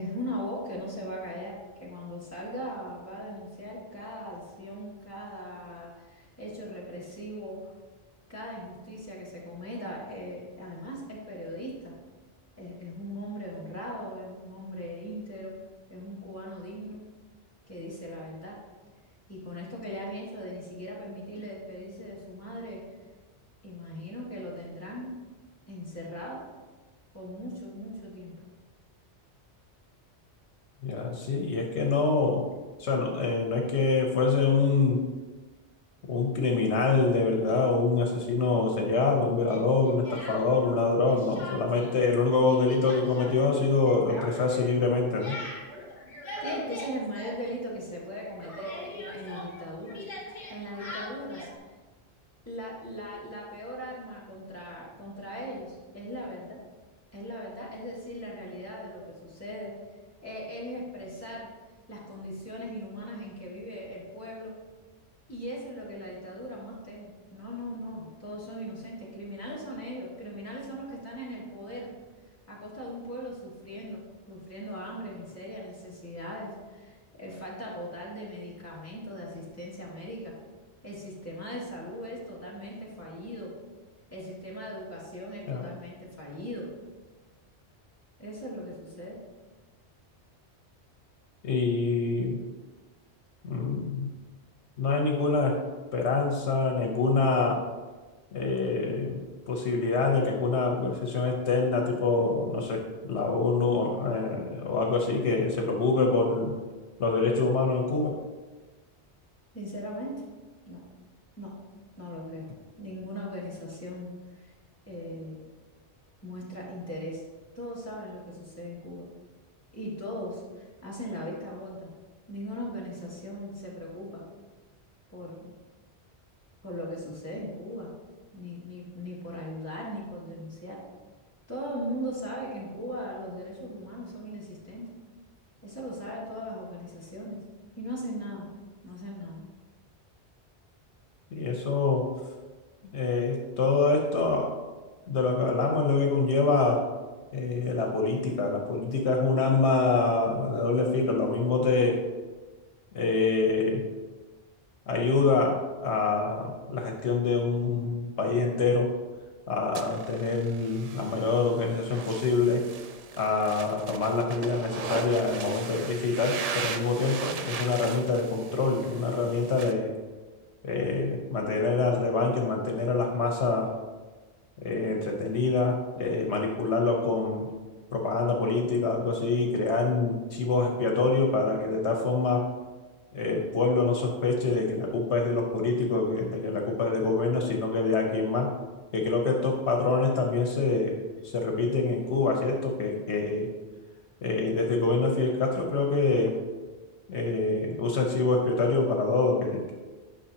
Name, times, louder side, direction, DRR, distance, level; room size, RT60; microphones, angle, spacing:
voice 1, 0.0-7.6 8.3-11.9 12.6-15.5 15.9-17.0 17.7-18.6 19.3-22.8 23.6-25.1 25.7-26.5 27.1-28.4 46.4-50.0 50.2-51.5 52.5-56.6 57.1-59.7 60.2-61.5 61.9-64.5 65.3-71.9 72.5-74.0 74.3-80.3 80.8-83.5 84.1-86.7 88.2-89.2 109.5-110.1 110.7-110.8 111.4-111.5 112.0-112.5 112.8-114.5 114.9-115.5 116.2-117.2 117.5-119.0 119.7-121.9 122.3-124.2 125.1-125.5 126.6-127.9 128.3-130.8 131.5-134.9 135.6-137.4 137.8-138.5 138.8-139.4, equal, 15° left, -6 dB, 2.0 m, -39 dB
voice 2, 30.8-32.4 32.8-35.0 36.1-45.4 85.5-85.7 91.4-92.4 93.4-94.1 94.8-95.6 95.9-97.6 98.3-102.8 103.1-106.6 107.0-108.1 141.3-142.1 142.9-144.5 145.1-146.9 147.3-152.0 152.9-153.8 154.9-158.9 159.5-162.6 163.2-169.9 170.6-173.7 174.6-177.5 177.9-182.5 183.1-188.5 188.9-190.9 191.3-193.5 194.2-196.4 197.1-199.8, left 4 dB, 75° left, 1 dB, 1.2 m, -26 dB
Speech, 39.4-40.8 41.1-41.9 42.2-47.9 48.1-51.6, left 1 dB, 45° left, 1.6 m, -41 dB
sound 1, 159.7-169.7, right 6 dB, 60° right, 0.4 m, -38 dB
10.0 x 5.8 x 2.8 m, 1.3 s
omnidirectional pair, 1.1 m